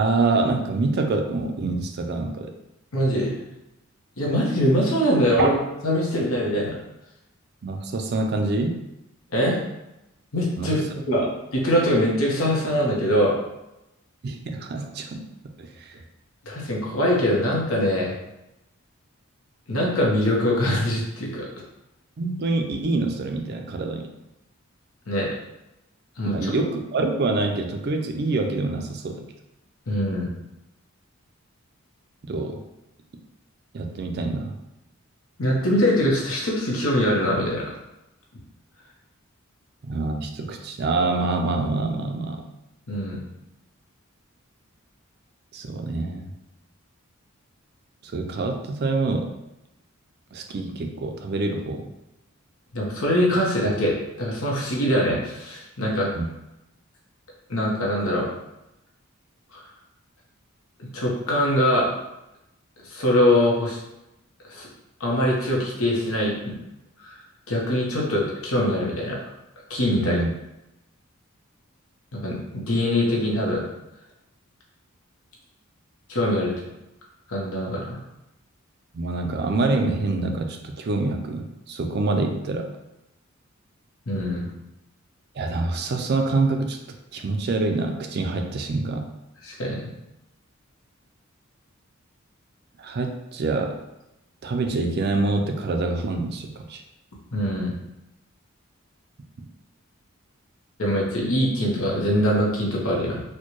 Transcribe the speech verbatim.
ああ、なんか見たかも、インスタかなんかで。マジいや、マジでうまそうなんだよ。試してみたいみたいな。まあ、ふさふさな感じ。えめっちゃふさふさ。いくらとかめっちゃふさふさなんだけど、いや、ちょっ確かに怖いけど、なんかね、なんか魅力を感じるっていうか、本当にいいのそれみたいな体に。ね、もまあ、うちょ、よく悪くはないけど、特別いいわけでもなさそうだけうん。ど。どうやってみたいな。やってみたいっていうか、ちょっと一口興味あるな、みたいな。ああ、一口。ああ、まあまあまあまあまあ。うん。そうね。そういう変わった食べ物好き、結構食べれる方。でもそれに関してだけ、だからその不思議だよね。なんか、うん。なんかなんだろう。直感がそれを欲しあまり強く否定しない。逆にちょっと興味あるみたいな。木に対して。なんか ディーエヌエー 的に多分興味ある感じなのかな。まあなんかあまりにも変だからちょっと興味なく、そこまで行ったら。いうん。や、でもふさふさの感覚ちょっと気持ち悪いな、口に入った瞬間。確かに。入っちゃ、食べちゃいけないものって体が反応するかもしうん。でもやっぱいい菌とか、善玉菌とかあるやん。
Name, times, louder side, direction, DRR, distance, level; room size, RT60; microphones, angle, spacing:
voice 1, 0.0-2.5 5.4-5.5 7.6-8.8 10.6-10.7 14.2-15.2 15.6-16.0 22.2-24.1 26.3-29.3 32.2-32.6 33.7-34.5 39.8-42.5 45.5-46.3 48.0-49.4 50.3-51.8 56.1-56.3 69.9-70.3 78.9-82.7 85.4-86.8 87.1-89.1 92.8-93.8 94.4-96.8, right 3 dB, 50° right, 4 dB, 0.4 m, -26 dB
voice 2, 2.9-3.4 4.2-5.6 5.8-6.7 9.3-9.6 10.3-11.3 11.5-13.3 16.5-18.1 19.7-21.5 25.1-25.3 26.2-26.5 29.9-30.3 35.4-37.6 42.9-43.2 52.7-56.1 57.5-58.3 59.5-59.6 60.9-61.9 62.9-63.8 64.5-64.7 65.0-66.5 67.0-67.1 67.5-69.2 69.7-70.2 72.1-73.6 76.1-76.5 77.3-78.0 84.1-84.5 89.4-89.8 97.3-97.7 100.8-103.2, equal, 75° left, -3 dB, 1.0 m, -23 dB
4.3 x 2.2 x 3.0 m, 0.91 s
head